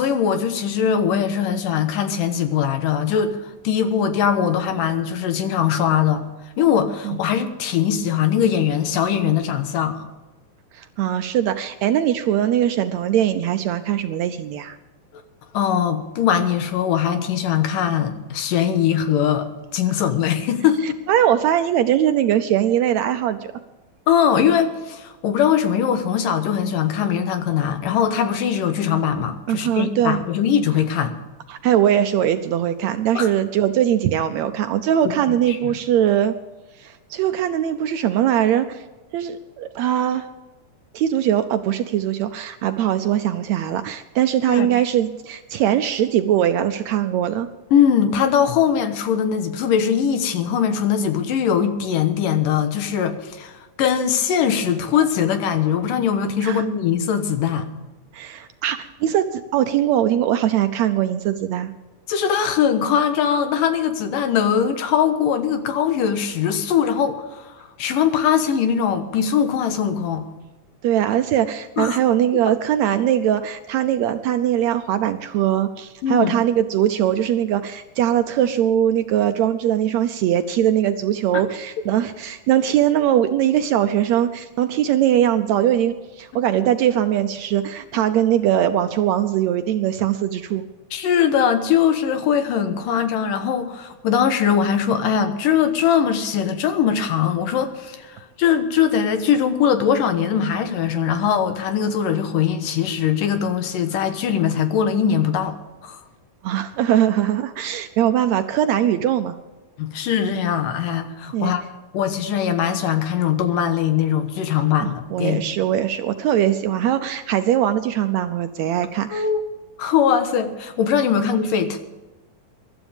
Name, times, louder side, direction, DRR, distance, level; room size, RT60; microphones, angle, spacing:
voice 1, 0.0-3.4 3.6-6.3 6.6-10.1 15.5-21.0 24.1-31.1 33.2-33.3 35.3-35.7 44.5-44.7 47.7-53.5 53.8-57.7 62.1-70.2 71.8-72.0 76.0-76.3 81.3-81.4 90.9-105.6 105.8-106.0 109.8-111.6 111.9-115.4 119.1-119.4 119.8-121.8, left 8 dB, 90° left, 8 dB, 2.9 m, -21 dB
voice 2, 10.7-14.8 20.8-23.5 29.5-30.2 31.5-36.3 36.8-38.8 39.1-40.3 40.9-47.5 56.4-56.6 58.1-61.7 70.8-90.6 106.4-109.4 111.3-111.5 114.8-119.3, right 11 dB, 80° right, 9 dB, 1.7 m, -21 dB
23.0 x 12.5 x 3.5 m, 1.2 s
omnidirectional pair, 3.7 m